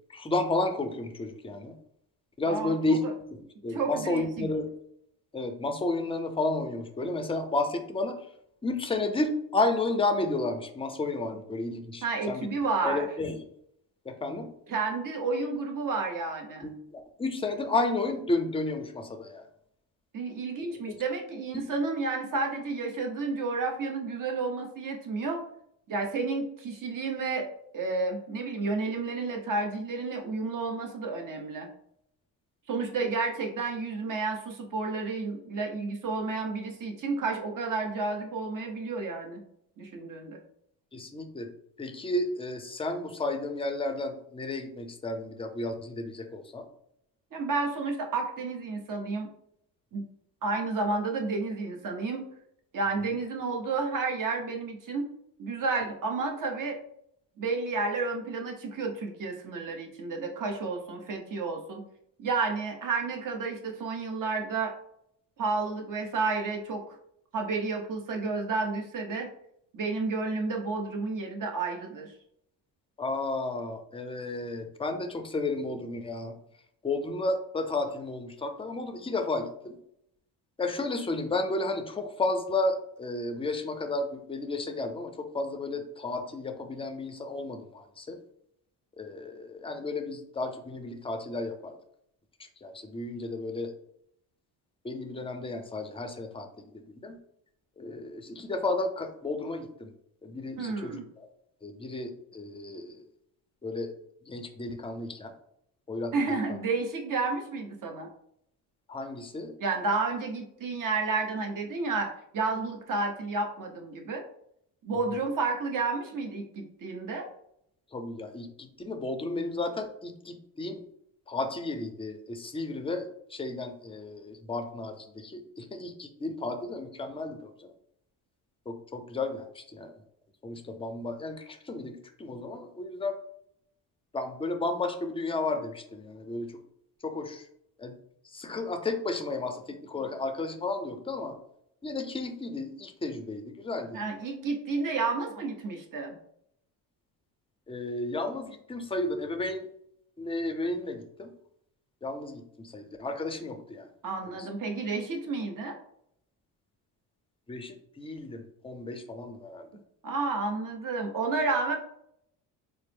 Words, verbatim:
Sudan falan korkuyormuş çocuk yani. Biraz böyle A! değişik Çok çok masa değişik. oyunları Evet, masa oyunlarını falan oynuyormuş böyle. Mesela bahsetti bana, üç senedir aynı oyun devam ediyorlarmış. Masa oyunu varmış böyle ilginç. Ha, Sen ekibi var. Efendim? Kendi oyun grubu var yani. üç senedir aynı oyun dön dönüyormuş masada yani. İ ilginçmiş. Demek ki insanın, yani, sadece yaşadığın coğrafyanın güzel olması yetmiyor. Yani, senin kişiliğin ve, eee, ne bileyim, yönelimlerinle, tercihlerinle uyumlu olması da önemli. Sonuçta gerçekten yüzmeyen, su sporlarıyla ilgisi olmayan birisi için Kaş o kadar cazip olmayabiliyor yani düşündüğünde. Kesinlikle. Peki, eee, sen bu saydığım yerlerden nereye gitmek isterdin bir daha bu yaz gidebilecek olsan? Ya, ben sonuçta Akdeniz insanıyım. Aynı zamanda da deniz insanıyım. Hı Yani, hı. denizin olduğu her yer benim için güzel ama tabii belli yerler ön plana çıkıyor Türkiye sınırları içinde de. Kaş olsun, Fethiye olsun. Yani, her ne kadar, işte, son yıllarda pahalılık vesaire çok haberi yapılsa, gözden düşse de benim gönlümde Bodrum'un yeri de ayrıdır. A! Evet. Ben de çok severim Bodrum'u ya. Bodrum'da da tatilim olmuştu hatta ama Bodrum'a iki defa gittim. Ya, şöyle söyleyeyim, ben böyle, hani, çok fazla, eee, bu yaşıma kadar belli bir yaşa geldim ama çok fazla böyle tatil yapabilen bir insan olmadım maalesef. Eee, yani, böyle, biz daha çok günübirlik tatiller yapardık küçükken. İşte, büyüyünce de böyle belli bir dönemde, yani, sadece her sene tatile gidebildim. Eee, işte, iki defa da ka Bodrum'a gittim. Biri, işte, Hımm. çocukken, eee, biri, eee, böyle genç bir delikanlıyken, hoyrat bir delikanlı Değişik gelmiş miydi sana? Hangisi? Yani, daha önce gittiğin yerlerden, hani, dedin ya, "Yazlık tatil yapmadım." gibi. Hı hı. Bodrum farklı gelmiş miydi ilk gittiğinde? Tabii ya, ilk gittiğimde Bodrum benim zaten ilk gittiğim tatil yeriydi. E, Silivri ve şeyden, eee, Bartın haricindeki ilk gittiğim tatil ve mükemmeldi tabii canım. Çok çok güzel gelmişti yani. Sonuçta bamba yani küçüktüm bir de küçüktüm o zaman. O yüzden ben böyle bambaşka bir dünya var demiştim yani. Böyle çok çok hoş. Yani sıkıl a, tek başımayım aslında teknik olarak. Arkadaşım falan da yoktu ama yine de keyifliydi. İlk tecrübeydi, güzeldi. Yani, ilk gittiğinde yalnız mı gitmiştin? Eee, yalnız gittim sayılır. Ebeveynle ebeveynimle gittim. Yalnız gittim sayılır. Arkadaşım yoktu yani. Öyle Anladım. söyleyeyim. Peki reşit miydi? Reşit değildim. on beş falandım herhâlde. A! Anladım. Ona rağmen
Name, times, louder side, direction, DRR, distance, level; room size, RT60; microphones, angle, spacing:
voice 1, 0.1-1.8 2.4-4.7 5.3-8.2 8.6-12.5 12.8-13.4 14.1-14.5 16.6-19.4 20.9-21.0 21.5-21.7 40.9-41.5 41.8-46.7 73.0-76.3 76.8-79.8 80.6-88.2 89.0-91.8 92.6-93.7 94.8-96.5 96.7-97.2 97.8-99.9 100.2-101.3 101.6-103.0 103.6-103.9 104.3-105.3 105.9-106.6 108.9-109.5 117.9-120.8 121.3-127.7 128.7-130.0 130.4-131.9 132.2-133.2 134.1-136.5 137.0-137.4 137.8-137.9 138.3-141.4 141.8-144.0 147.7-149.7 150.2-151.3 152.0-153.9 154.3-154.5 157.5-159.7, left 2 dB, 15° left, 6 dB, 0.5 m, -32 dB
voice 2, 2.5-3.0 3.7-4.5 12.0-13.1 14.7-16.7 20.1-25.4 25.9-27.4 27.7-31.7 32.7-39.4 39.8-40.4 47.3-49.3 49.9-50.0 50.4-52.2 52.7-55.1 55.4-56.8 57.4-61.8 62.2-64.7 65.4-66.8 67.3-69.3 69.7-72.1 100.6-101.1 106.1-108.1 109.6-114.2 114.8-117.3 143.9-146.2 154.0-155.8 160.0-161.7, right 3 dB, 45° right, 2 dB, 1.0 m, -31 dB
4.2 x 2.0 x 3.4 m, 0.71 s
cardioid pair, 85°, 43 cm